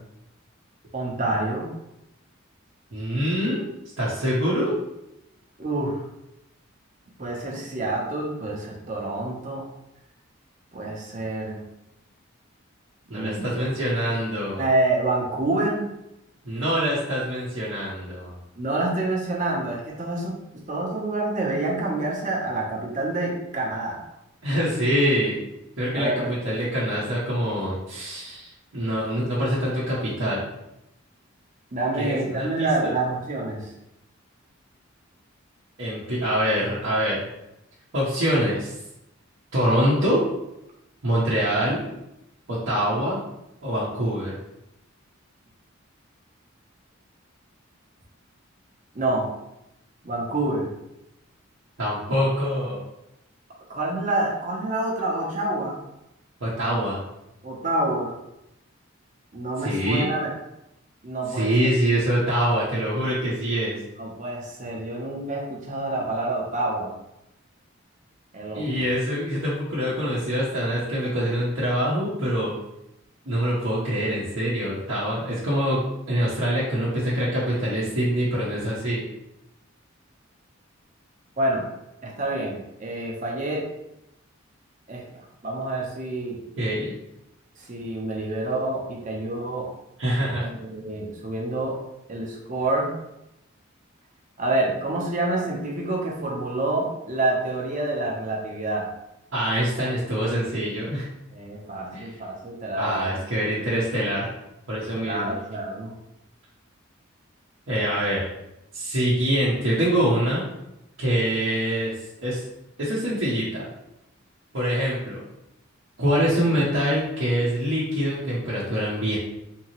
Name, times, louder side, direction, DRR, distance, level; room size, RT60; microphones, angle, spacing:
voice 1, 0.9-1.7 5.6-6.0 7.2-9.7 10.7-11.6 13.1-13.7 14.6-15.9 18.6-20.4 20.7-24.0 25.9-26.3 31.7-33.7 48.9-49.3 50.0-50.7 53.7-55.8 57.4-58.1 59.3-60.3 61.0-61.7 64.0-67.0 68.3-68.7 81.4-81.7 82.0-83.7 84.9-86.4 87.5-89.7 90.4-91.8 92.1-92.9 94.4-98.9 101.3-103.1 104.9-105.9, right 2 dB, 40° right, -2 dB, 0.8 m, -27 dB
voice 2, 2.9-3.6 4.0-4.7 13.1-14.6 16.4-18.4 24.4-25.4 25.8-30.4 32.0-33.0 35.8-37.2 37.9-38.7 39.5-40.2 41.0-41.8 42.5-43.2 43.6-44.3 51.8-52.8 56.4-57.0 59.6-60.1 61.3-63.8 68.5-72.5 73.2-75.8 76.1-79.1 86.6-86.9 90.0-90.4 99.3-101.1 101.9-102.1 102.7-104.3 104.7-105.4 107.7-108.3 108.7-110.4 111.0-111.9 112.2-112.4 112.8-113.7 114.5-115.2 116.0-119.2, equal, 65° right, -9 dB, 0.9 m, -24 dB
3.8 x 2.9 x 3.0 m, 0.86 s
head